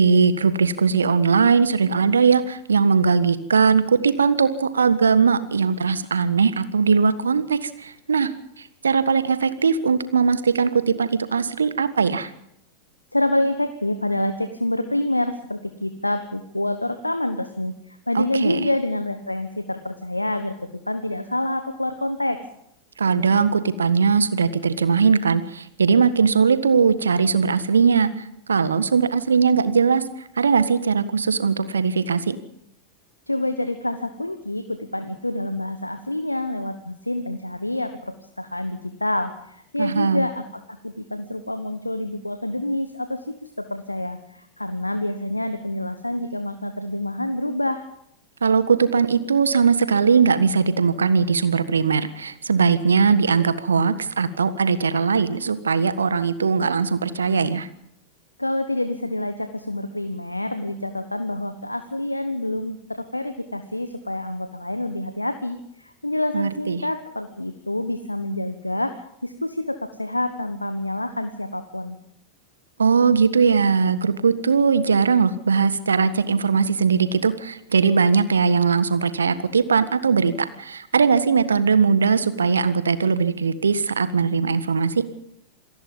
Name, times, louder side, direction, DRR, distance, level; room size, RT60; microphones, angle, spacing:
voice 1, 0.0-8.3 8.6-12.3 18.1-18.7 23.0-30.0 30.4-32.4 39.8-40.2 48.4-57.7 66.3-66.8 72.8-85.0, right 5 dB, 70° right, 14 dB, 1.5 m, -20 dB
voice 2, 13.1-22.4 33.3-47.9 58.4-72.0, left 1 dB, 85° left, 9 dB, 1.3 m, -27 dB
27.0 x 18.5 x 5.4 m, 0.76 s
figure-of-eight pair, 90°, 0 cm